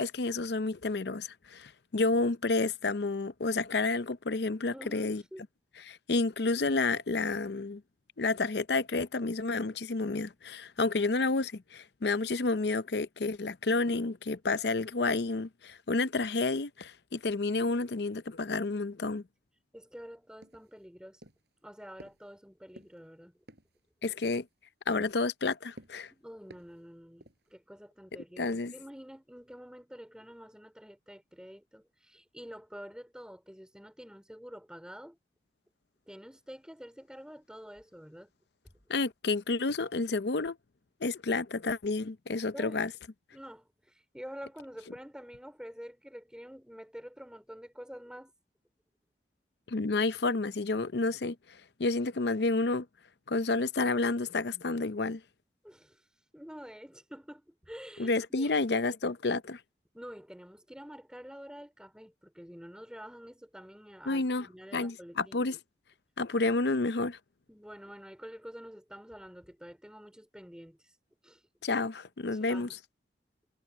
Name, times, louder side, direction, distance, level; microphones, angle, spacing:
voice 1, 0.0-5.2 5.9-7.8 8.2-19.2 24.0-24.4 24.9-26.1 28.4-28.7 38.9-40.6 41.0-42.9 49.7-51.4 51.8-52.9 53.3-55.2 58.0-59.6 64.1-64.5 64.7-65.6 66.2-67.2 71.6-72.7, left 3 dB, 70° left, 0.7 m, -30 dB
voice 2, 4.7-5.4 19.7-21.2 21.6-23.4 26.1-35.2 36.1-38.3 42.5-42.8 43.3-48.3 55.6-56.0 56.3-58.6 59.9-65.5 67.5-70.9 71.2-71.4 72.3-72.8, equal, 5° right, 3.1 m, -48 dB
sound 1, 20.4-20.8 21.2-21.5 22.0-22.2 22.8-23.0 23.5-23.8 24.2-24.5 25.0-25.3 25.8-26.1 26.5-26.8 27.2-27.5, right 1 dB, 65° right, 6.9 m, -53 dB
head